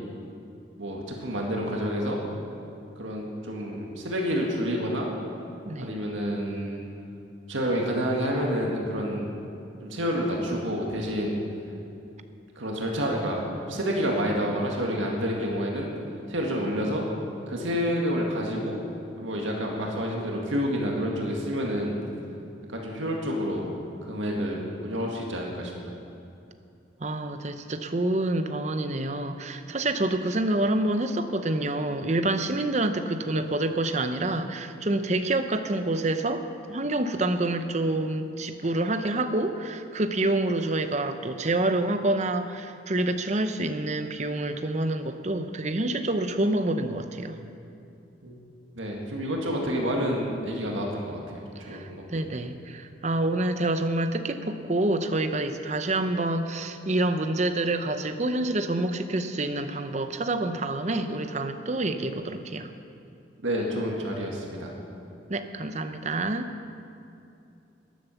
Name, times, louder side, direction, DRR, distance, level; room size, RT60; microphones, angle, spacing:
voice 1, 0.8-2.2 3.0-5.1 5.8-6.8 7.5-9.3 9.8-11.4 12.6-15.9 16.3-17.0 17.5-18.8 19.2-22.0 22.7-23.7 24.1-25.7 48.2-48.4 48.8-51.2 51.7-52.0 63.4-64.7, equal, 85° right, -1 dB, 1.9 m, -28 dB
voice 2, 27.0-36.4 36.7-47.4 51.6-62.7 65.3-66.5, right 2 dB, 35° right, 8 dB, 0.7 m, -27 dB
12.5 x 10.5 x 7.0 m, 2.7 s
head